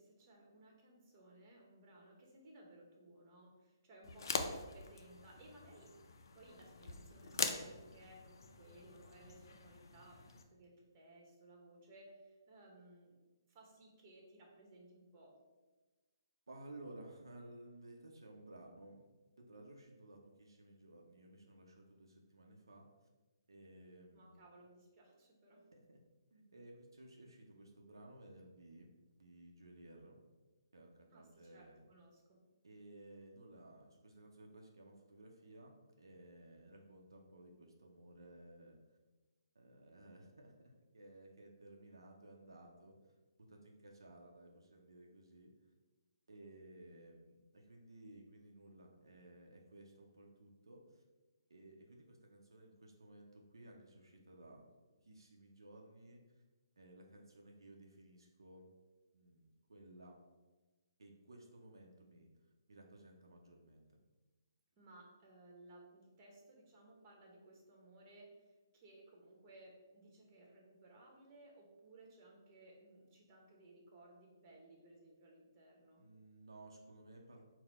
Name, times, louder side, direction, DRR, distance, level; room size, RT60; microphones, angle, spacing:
voice 1, 0.0-5.9 6.3-13.2 13.5-15.4 24.1-25.6 31.1-32.4 64.8-76.0, right 1 dB, 30° right, -1 dB, 1.0 m, -61 dB
sound 1, 4.0-10.4, left 4 dB, 65° left, 0.4 m, -44 dB
voice 2, 16.5-19.0 19.4-22.9 23.5-24.4 25.7-26.0 26.3-28.9 29.2-30.2 30.7-31.8 32.6-38.8 39.5-43.0 43.5-45.5 46.3-51.0 51.5-54.7 55.0-56.4 56.8-58.7 59.1-60.2 61.0-62.3 62.7-63.9 75.9-77.4, right 1 dB, 85° right, 0 dB, 0.6 m, -57 dB
4.1 x 2.1 x 4.1 m, 1.2 s
hypercardioid pair, 145°, 2 cm